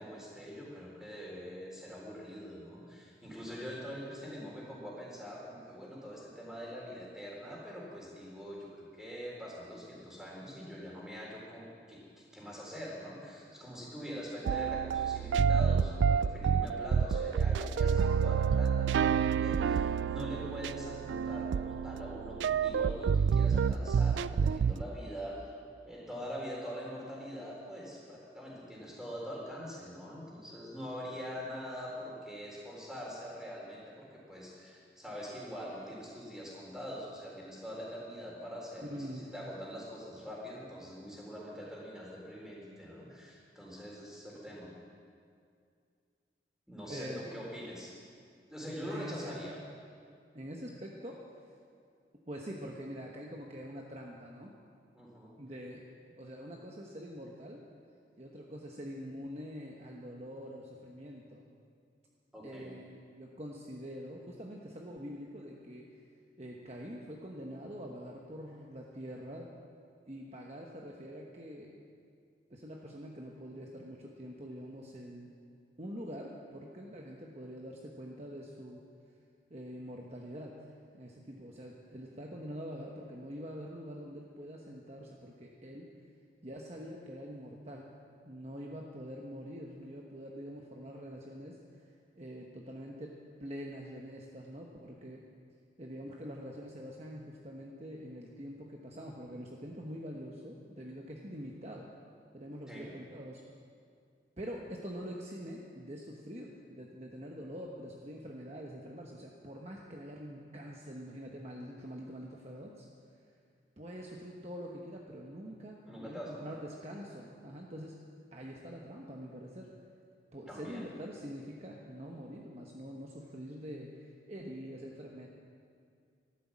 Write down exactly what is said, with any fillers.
esté, yo creo que debe ser aburrido, ¿no? Incluso yo dentro del cristianismo me pongo a pensar como que, bueno, todo este tema de la vida eterna, pero pues digo, yo creo que pasan doscientos años y yo ya no me hallo con qué, qué, qué más hacer, ¿no? Es como si tuvieras fuente de recursos ilimitados, al referirme a plata, o sea, ya, ya tienes toda la plata, realmente no le puedes apuntar como tal a un objetivo, algo que quieras alcanzar, teniendo la vida, eh, toda la vida, toda la inmortalidad, pues prácticamente tienes todo a tu alcance, ¿no? Entonces no habría nada por qué esforzarse realmente porque pues sabes que igual no tienes tus días contados, o sea, tienes toda la eternidad para hacerlo y si se te agotan las cosas rápido, entonces muy seguramente terminas deprimiéndote, ¿no? Entonces ese es el tema. No sé tú Eh, qué opines. Yo sé, yo lo en ese, rechazaría. en ese aspecto, pues sí, porque mira, acá hay como que una trampa, ¿no? Ujú. De, o sea, una cosa es ser inmortal y otra cosa es ser inmune al dolor, al sufrimiento. Ok. Eh, yo considero, justamente es algo bíblico de que eh, Caín fue condenado a vagar por la tierra y pagar se refiere a que es una persona que no podría estar mucho tiempo, digamos, en un lugar porque la gente podría darse cuenta de su eh, inmortalidad. Ese tipo, o sea, él estaba condenado a vagar porque no iba a haber lugar donde él pueda sentarse porque él ya sabía que era inmortal, no iba a poder morir, no iba a poder, digamos, formar relaciones eh, totalmente plenas y honestas, ¿no? Porque eh, digamos que las relaciones se basan justamente en el tiempo que pasamos, porque nuestro tiempo es muy valioso debido a que es limitado, tenemos los días Sí. contados. Pero esto no lo exime de sufrir, de, de tener dolor, de sufrir enfermedades, de enfermarse. O sea, por más que le agarre un cáncer, imagínate, maldito, maldito, maldito Feroz, puede sufrir todo lo que quiera, pero nunca Nunca va a te vas a encontrar morir. descanso. Ajá, entonces, ahí está la trampa, a mi parecer. Po- Ser También. inmortal significa no morir, más no, no sufrir de heridas, enfermedades.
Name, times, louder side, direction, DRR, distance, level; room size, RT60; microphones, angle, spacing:
voice 1, 0.0-12.0 12.3-25.5 25.9-44.7 46.7-47.9 48.5-49.6 54.9-55.4 62.3-62.7 102.7-102.9 115.8-116.5 120.5-120.8, equal, 5° right, -4 dB, 3.8 m, -43 dB
sound 1, 14.4-24.8, right 6 dB, 90° right, 0.3 m, -29 dB
voice 2, 38.9-39.3 46.8-47.2 48.8-49.4 50.3-51.2 52.3-54.5 55.4-55.8 56.2-57.6 58.2-61.5 62.4-66.0 66.4-69.5 70.1-71.7 72.5-75.3 75.8-78.8 79.5-85.9 86.4-87.9 88.2-91.6 92.2-95.2 95.8-101.9 102.3-103.4 104.4-112.9 113.8-118.0 118.3-119.7 120.3-125.3, equal, 35° right, -1 dB, 1.1 m, -45 dB
14.0 x 12.0 x 7.4 m, 2.3 s
head